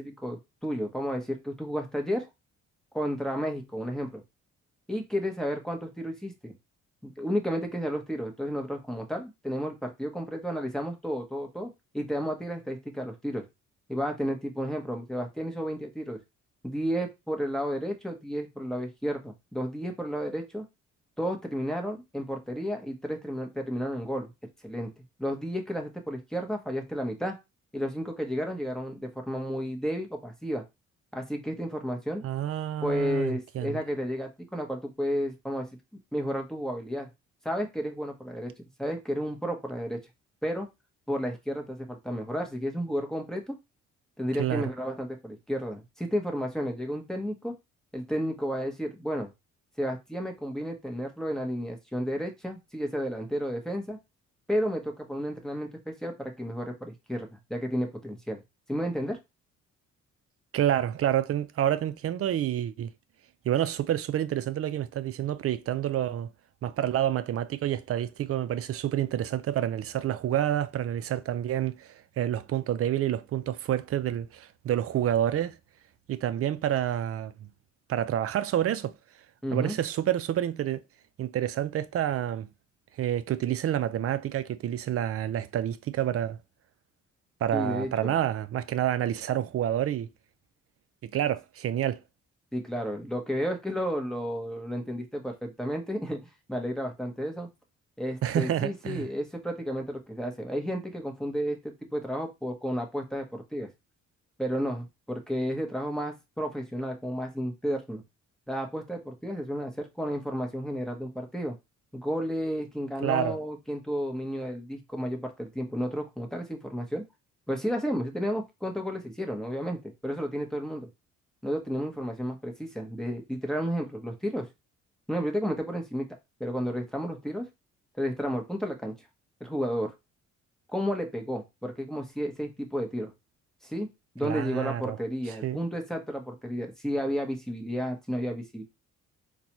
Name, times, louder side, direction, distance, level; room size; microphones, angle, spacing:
voice 1, 0.0-2.3 2.9-4.2 4.9-6.5 7.0-13.4 13.9-16.2 16.6-20.6 21.2-24.3 24.6-24.9 25.2-27.4 27.7-30.6 31.1-32.3 32.8-35.7 36.1-37.1 37.4-38.5 38.8-40.0 40.4-40.7 41.1-43.6 44.2-47.5 47.9-49.3 49.8-54.0 54.5-58.4 58.7-59.2 79.4-79.8 87.5-88.1 92.5-97.5 98.0-103.7 104.4-108.0 108.5-111.5 111.9-117.0 117.5-120.9 121.4-124.5 125.1-126.1 126.4-127.5 128.0-128.9 129.4-129.9 130.7-133.1 133.6-133.9 134.1-138.6, equal, ahead, 0.9 m, -32 dB
voice 2, 32.2-33.8 44.4-44.7 60.5-62.9 63.5-66.3 66.6-75.6 76.1-77.3 77.9-78.9 79.5-80.8 81.2-82.5 83.0-86.4 87.4-90.1 91.0-92.0 98.2-99.1 113.0-113.4 134.2-135.0 135.4-135.6, right 11 dB, 50° right, 0.4 m, -28 dB
3.9 x 2.2 x 2.9 m
cardioid pair, 90°, 30 cm